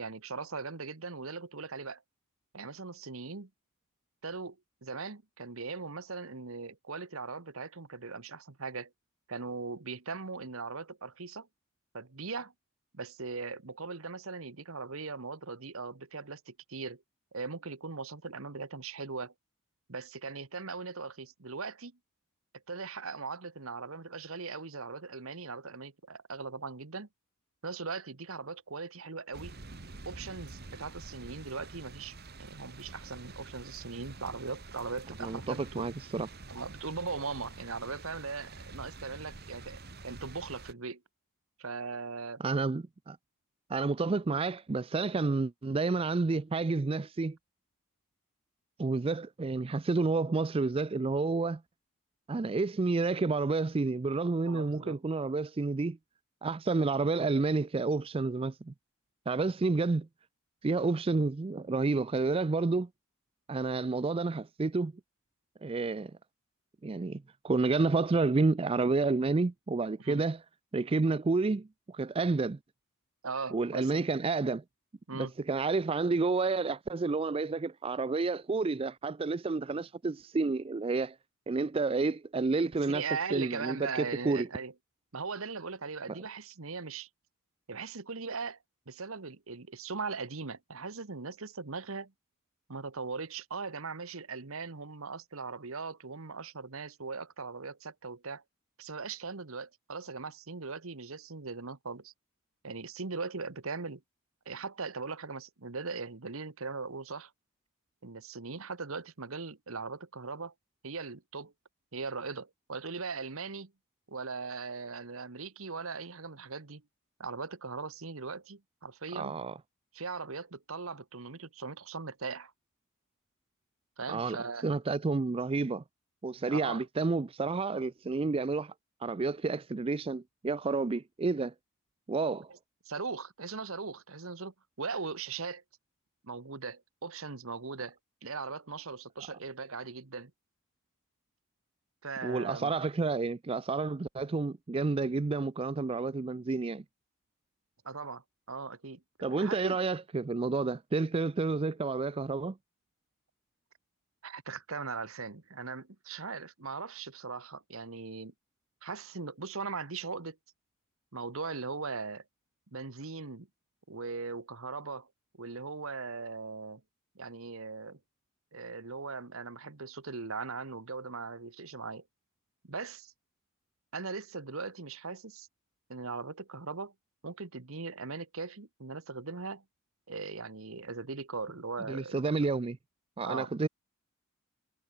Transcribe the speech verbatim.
يعني بشراسه جامده جدا. وده اللي كنت بقولك عليه بقى. يعني مثلا الصينيين ابتدوا زمان كان بيعيبهم مثلا ان كواليتي العربيات بتاعتهم كان بيبقى مش احسن حاجه. كانوا بيهتموا ان العربيات تبقى رخيصه فتبيع، بس مقابل ده مثلا يديك عربيه مواد رديئه فيها بلاستيك كتير، آه، ممكن يكون مواصفات الامان بتاعتها مش حلوه، بس كان يهتم قوي انها تبقى رخيصه. دلوقتي ابتدى يحقق معادله ان العربيه ما تبقاش غاليه قوي زي العربيات الالماني. العربيات الالماني بتبقى اغلى طبعا جدا، في نفس الوقت يديك عربيات كواليتي حلوه قوي. اوبشنز بتاعت الصينيين دلوقتي مفيش، يعني هم مفيش احسن من اوبشنز الصينيين في العربيات. العربيات بتبقى انا حرفيا متفق معاك الصراحه. بتقول بابا وماما، يعني العربيه فاهم ده ناقص تعمل لك يعني يعني تطبخ لك في البيت. ف انا انا متفق معاك، بس انا كان دايما عندي حاجز نفسي، وبالذات يعني حسيته ان هو في مصر بالذات، اللي هو انا اسمي راكب عربيه صيني، بالرغم من اه ان ممكن بالظبط. تكون العربيه الصيني دي احسن من العربيه الالماني كاوبشنز مثلا. العربيه الصيني بجد فيها اوبشنز رهيبه. وخلي بالك برضو، انا الموضوع ده انا حسيته. آه، يعني كنا جالنا فتره راكبين عربيه الماني، وبعد مم. كده ركبنا كوري وكانت اجدد، اه بس. والالماني كان اقدم. مم. بس كان عارف عندي جوايا الاحساس اللي هو انا بقيت راكب عربيه كوري، ده حتى لسه ما دخلناش حته الصيني اللي هي ان انت بقيت قللت من الصيني نفسك اقل سنه ان كمان انت بقى ركبت يعني. كوري. أي- ما هو ده اللي بقول لك عليه بقى. دي بحس ان هي مش، يعني بحس ان كل دي بقى بسبب ال- ال- السمعه القديمه. حاسس ان الناس لسه دماغها ما تطورتش. اه يا جماعه ماشي، الالمان هم اصل العربيات وهم اشهر ناس وهي اكتر عربيات ثابته وبتاع، بس ما بقاش الكلام ده دلوقتي. خلاص يا جماعه، الصين دلوقتي مش زي الصين زي زمان خالص. يعني الصين دلوقتي بقت بتعمل، حتى طب اقول لك حاجه مثلا، ده, ده يعني دليل الكلام اللي بقوله صح، ان الصينيين حتى دلوقتي في مجال العربيات الكهرباء هي التوب، هي الرائده. ولا تقولي بقى الماني ولا امريكي ولا اي حاجه من الحاجات دي. عربيات الكهرباء الصيني دلوقتي حرفيا اه في عربيات بتطلع بال ثمانمائة و تسعمائة حصان مرتاح. فاهم؟ اه ف الاحصنه بتاعتهم رهيبه وسريعه. اه بيهتموا بصراحه، الصينيين بيعملوا ح- عربيات فيها اكسلريشن يا خرابي، ايه ده! واو. صاروخ، تحس انه صاروخ، تحس انه صاروخ. ولا وشاشات موجوده، اوبشنز موجوده، تلاقي العربيات اتناشر و16 اير باج عادي جدا. ف والاسعار على فكره، يعني الاسعار بتاعتهم جامده جدا مقارنه بعربيات البنزين يعني. اه طبعا، اه اكيد. طب وانت ايه حتى رايك في الموضوع ده؟ تقدر تقدر تقدر تركب عربيه كهرباء؟ تختها من على لساني. انا مش عارف، ما اعرفش بصراحه يعني. حاسس ان، بص هو انا ما عنديش عقده موضوع اللي هو بنزين و- وكهرباء، واللي هو يعني آه، اللي هو انا بحب صوت العنعن والجو ده ما بيفرقش معايا. بس انا لسه دلوقتي مش حاسس ان العربيات الكهرباء ممكن تديني الامان الكافي ان انا استخدمها، آه، يعني از ديلي كار اللي هو. للاستخدام اليومي. آه، انا اه كنت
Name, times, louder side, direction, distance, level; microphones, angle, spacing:
voice 1, 0.0-2.0 2.5-3.5 4.2-8.9 9.3-11.5 11.9-12.5 12.9-17.0 17.3-19.3 19.9-21.9 22.7-27.1 27.6-29.5 30.0-32.1 32.4-36.0 36.5-41.0 41.6-42.4 54.4-55.0 70.0-70.2 73.2-74.0 75.1-75.3 82.9-84.7 85.1-87.1 87.7-88.6 88.9-92.1 92.7-98.4 98.8-102.1 102.6-104.0 104.5-107.3 108.0-110.5 110.8-111.5 111.9-113.7 114.1-116.8 117.2-119.3 119.9-122.5 124.0-124.7 126.5-126.8 132.8-135.6 136.2-140.3 142.0-142.8 147.8-149.8 154.2-158.3 158.8-160.4 161.1-162.2 162.7-163.5 163.9-165.1 165.4-166.8 167.1-168.0 168.5-172.0 172.7-173.1 173.9-175.5 175.9-176.9 177.2-179.6 180.1-182.2 183.2-183.5, right 4 dB, 65° right, 1.2 m, -39 dB
sound 1, 29.3-40.7, right 3 dB, 45° right, 1.5 m, -48 dB
voice 2, 35.2-36.3 42.4-43.2 43.7-47.4 48.8-51.6 52.3-56.0 56.4-58.7 59.3-60.1 60.6-62.9 63.5-64.9 65.6-66.1 66.8-70.4 70.7-72.6 73.5-74.6 75.1-81.2 81.5-83.0 83.3-84.5 86.1-86.2 119.1-119.6 124.1-124.4 124.6-125.8 126.2-128.7 129.0-131.5 132.1-132.5 142.2-146.8 149.2-152.6 181.9-182.8 183.2-183.7, right 3 dB, 25° right, 0.4 m, -30 dB
head